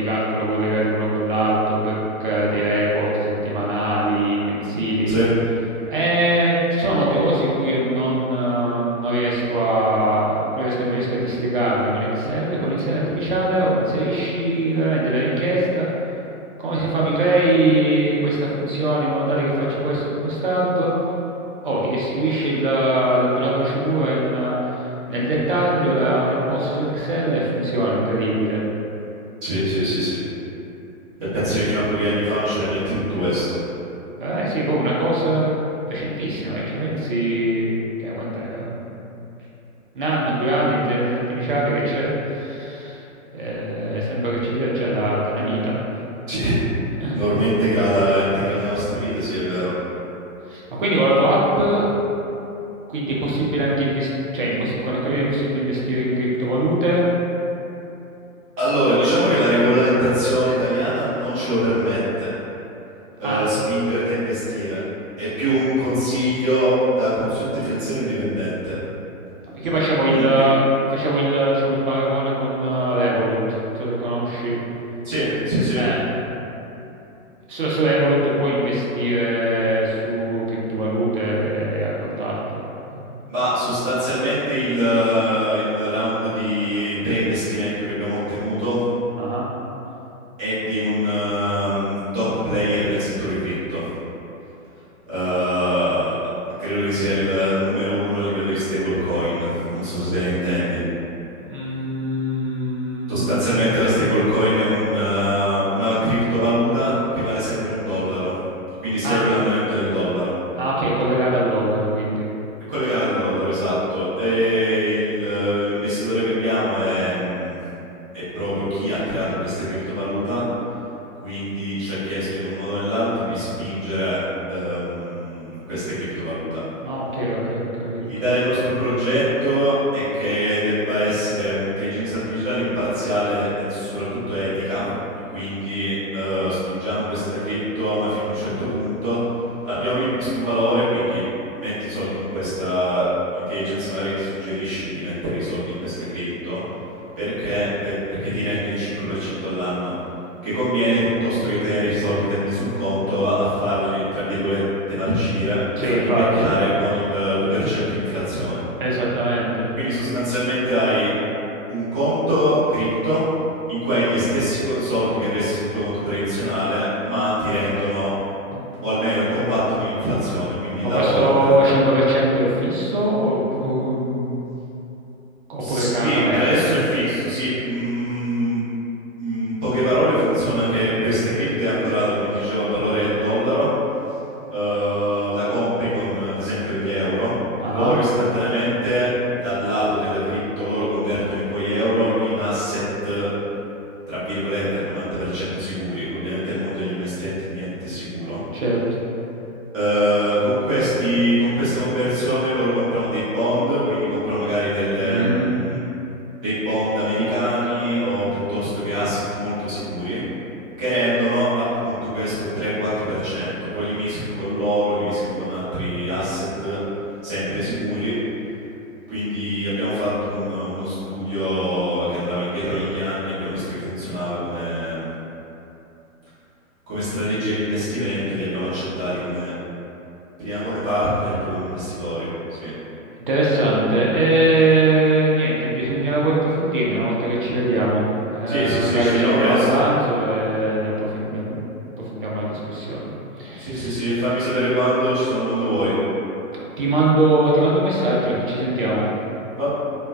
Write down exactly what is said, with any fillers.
l'altro collegare uno con l'altro per dei report settimanali, mensili. Sì. E sono delle cose in cui non, non riesco a non riesco, non riesco a districarmi. Sempre con l'intelligenza artificiale inserisci veramente la richiesta, come si fa, mi crei questa funzione in modo tale che faccio questo e quest'altro, o ti restituisci la, la procedura in, nel dettaglio, la posto su Excel e funziona, incredibile. Sì, sì, sì, sì. E penso che fino a due anni fa c'era il tutto questo. Eh sì, poi una cosa recentissima, ci pensi che quant'era? Un anno, due anni di intelligenza artificiale che c'è, eh, sembra che ci sia già da, da una vita. Sì, ormai integrata nella nostra vita, sì, è vero. Ma quindi con la tua app, quindi è possibile anche investire, cioè con la tua è possibile investire in criptovalute? Allora, diciamo che la regolamentazione italiana non ce lo permette a spingere a investire, è più un consiglio da consultazione dipendente. Perché facciamo il, facciamo il, facciamo il paragone con Revolut, tu lo conosci? Sì, sì, sì. Eh. Su Revolut puoi investire su criptovalute e quant'altro. Ma sostanzialmente il, il round di pre-investimento che abbiamo ottenuto uh-huh. è di un uh, top player del settore cripto. Uh, credo che sia il numero uno a livello di stablecoin, non so se ne intendi. Mm. Sostanzialmente la stablecoin è un, uh, una criptovaluta che vale sempre un dollaro, quindi sempre ah. l'andamento del dollaro. Ah, ok, collegata al dollaro, quindi. Collegata al dollaro, esatto. E l'investitore che abbiamo è, è proprio chi ha creato questa criptovaluta, quindi ci ha chiesto in un modo o nell'altro di spingere um, queste criptovaluta. Ah, ok, ok. L'idea del nostro progetto è che debba essere un'intelligenza artificiale imparziale e soprattutto etica, quindi uh, spingiamo queste cripto fino a un certo punto. Abbiamo visto un valore, quindi metti soldi in questa intelligenza, magari ti suggerisci di mettere i soldi in queste cripto perché, perché ti rende il cinque per cento all'anno, che conviene piuttosto che tenere i soldi sul conto a farli tra virgolette marcire sì, per pagare con il per cento di inflazione. Esattamente. Quindi sostanzialmente hai un conto cripto in cui hai gli stessi soldi che avresti sul conto tradizionale, ma ti rendono o almeno un compatto con l'inflazione. Ma questo cento per cento è fisso oppure sì, adesso è fisso, sì. Mm, in poche parole funziona che queste cripte hanno dato, come diceva, valore del dollaro, uh, la compri con ad esempio gli euro, ah. loro istantaneamente dal lato della cripto loro convertono in quegli euro in asset tra virgolette il novanta per cento sicuri, ovviamente nel mondo degli investimenti niente è sicuro. Certo. Uh, con, questi, con queste conversioni loro comprano dei bond, quindi comprano magari delle, mm. dei bond americani o piuttosto che asset molto sicuri che rendono appunto questo tre quattro per cento, poi li mischiano con l'oro, li mischiano con altri asset sempre sicuri. Quindi abbiamo fatto un, uno studio che andava indietro negli anni, abbiamo visto che funzionava come, come strategia di investimento, li abbiamo accettati come vediamo come partner per investitori. Sì. Interessante. E niente, bisogna poi approfondire una volta che ci vediamo. Sì, eh, sì, sì, sì, no, abbastanza e approfondiamo la discussione. Sì, sì, sì, fammi sapere quando ci sono voi. Ti mando, ti mando un messaggio, ci sentiamo.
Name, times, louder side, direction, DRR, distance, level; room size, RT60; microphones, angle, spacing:
voice 1, 0.0-5.1 5.8-15.9 16.6-20.9 21.6-28.6 34.2-35.6 35.8-37.7 38.0-38.9 39.9-43.0 43.3-45.7 47.0-47.2 50.5-51.9 52.9-57.0 63.2-63.5 69.4-74.6 75.8-76.0 77.5-82.6 82.9-83.2 89.2-89.5 101.4-103.5 109.0-109.2 110.6-112.3 126.8-128.4 155.8-156.5 158.8-159.7 170.8-174.4 175.5-176.4 187.6-188.0 198.5-198.8 205.0-205.5 233.3-241.7 242.0-243.1 243.4-244.0 246.8-249.1, right 1 dB, 40° right, -5 dB, 0.5 m, -21 dB
voice 2, 29.4-30.2 31.2-33.5 46.3-46.6 47.1-49.7 58.6-62.3 63.2-64.8 65.2-68.7 70.1-70.2 75.0-75.8 83.3-88.8 90.4-93.9 95.1-96.1 96.6-100.8 103.1-108.3 108.8-110.3 112.7-117.6 118.1-120.4 121.2-124.2 124.5-126.6 128.0-134.9 135.3-139.2 139.6-141.2 141.6-143.1 143.3-146.6 147.2-149.9 150.4-154.6 154.9-155.6 156.0-158.6 159.8-161.1 161.7-163.2 163.7-168.1 168.8-171.3 171.6-171.7 175.6-178.6 179.2-183.7 184.5-187.3 187.7-193.3 194.1-198.4 199.7-205.8 206.4-210.2 210.8-216.8 217.2-218.1 219.1-225.1 226.9-229.5 230.4-232.3 232.6-232.7 238.5-239.8 243.6-245.9 249.5-249.7, equal, 15° right, -14 dB, 0.9 m, -23 dB
3.1 x 2.3 x 2.2 m, 2.9 s
figure-of-eight pair, 130°, 42 cm